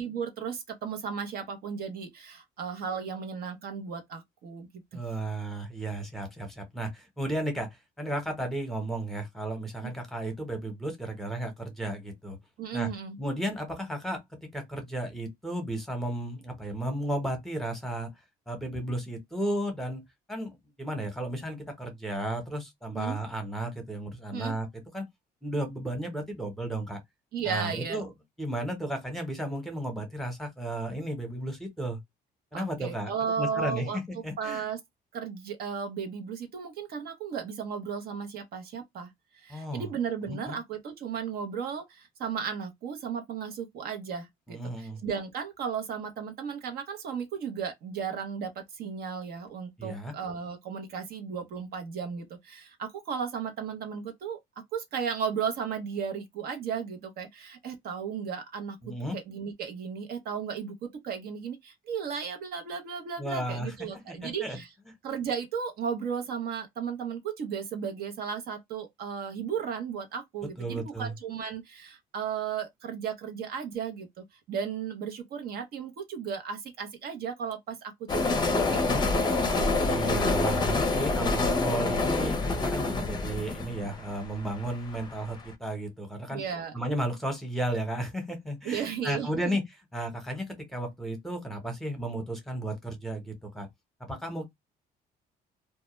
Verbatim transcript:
Hibur, terus ketemu sama siapa pun jadi, eee, hal yang menyenangkan buat aku, gitu. Wah, iya, siap siap siap. Nah, kemudian nih, Kak, kan Kakak tadi ngomong ya, kalau misalkan Kakak itu baby blues gara-gara nggak kerja gitu. Mhm Nah, mhm. kemudian apakah Kakak ketika kerja itu bisa mem apa ya, mengobati rasa, eee, baby blues itu dan kan gimana ya, kalau misalkan kita kerja terus tambah Mhm. anak gitu ya, ngurus Mhm. anak, itu kan udah bebannya berarti double dong, Kak. Iya Nah, itu iya. gimana tuh Kakaknya bisa mungkin mengobati rasa, eee, ini baby blues itu? Kenapa tuh, Oke, Kak? Aku penasaran kalau nih. waktu pas kerja eee, baby blues itu mungkin karena aku nggak bisa ngobrol sama siapa-siapa. Jadi Oh, mhm bener-bener mhm. aku itu cuman ngobrol sama anakku, sama pengasuhku aja, Mhm gitu. mhm. Sedangkan kalau sama temen-temen karena kan suamiku juga jarang dapat sinyal ya untuk, Iya. eee, komunikasi dua puluh empat jam gitu. Aku kalau sama temen-temenku tuh, aku kayak ngobrol sama diariku aja gitu, kayak, "Eh, tahu nggak anakku tuh Mhm. kayak gini kayak gini, eh, tahu nggak ibuku tuh kayak gini gini, gila ya bla bla bla bla bla," kayak Wah. gitu loh, Kak. Jadi kerja itu ngobrol sama temen-temenku juga sebagai salah satu, eee, hiburan buat aku gitu. Betul Jadi bukan betul. cuman, eee, kerja-kerja aja gitu. Dan bersyukurnya timku juga asik-asik aja kalau pas aku cerita gitu. Iya, wah bener sih kalau ngobrol ini kayaknya kan juga jadi ini ya, eee, membangun mental health kita gitu, karena kan Iya. namanya makhluk sosial ya, Kak. Iya Nah, iya. kemudian nih, eee, Kakaknya ketika waktu itu kenapa sih memutuskan buat kerja gitu, Kak? Apakah mu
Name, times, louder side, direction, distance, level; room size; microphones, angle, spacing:
voice 1, 0.0-5.0 12.6-13.2 22.9-23.2 24.3-24.6 27.3-28.0 32.5-34.8 35.1-54.4 54.7-58.8 59.1-64.7 65.0-79.4 86.3-86.7 88.6-89.6, right 7 dB, 65° right, 0.7 m, -35 dB
voice 2, 4.9-12.4 12.7-12.9 13.2-14.2 14.5-18.1 18.5-20.0 20.3-20.5 20.8-24.7 24.9-25.1 25.4-27.0 27.4-28.1 28.4-32.0 32.5-34.6 39.5-39.9 40.3-40.6 44.5-45.0 49.8-50.1 58.8-59.2 63.2-63.7 64.1-64.6 64.9-65.0 70.6-71.1 78.7-79.1 79.8-86.4 86.7-89.6 89.9-93.7 94.1-94.5, right 1 dB, ahead, 1.0 m, -34 dB
sound 1, 78.1-85.1, left 3 dB, 25° left, 0.5 m, -27 dB
2.2 x 2.0 x 3.0 m
cardioid pair, 110°, 17 cm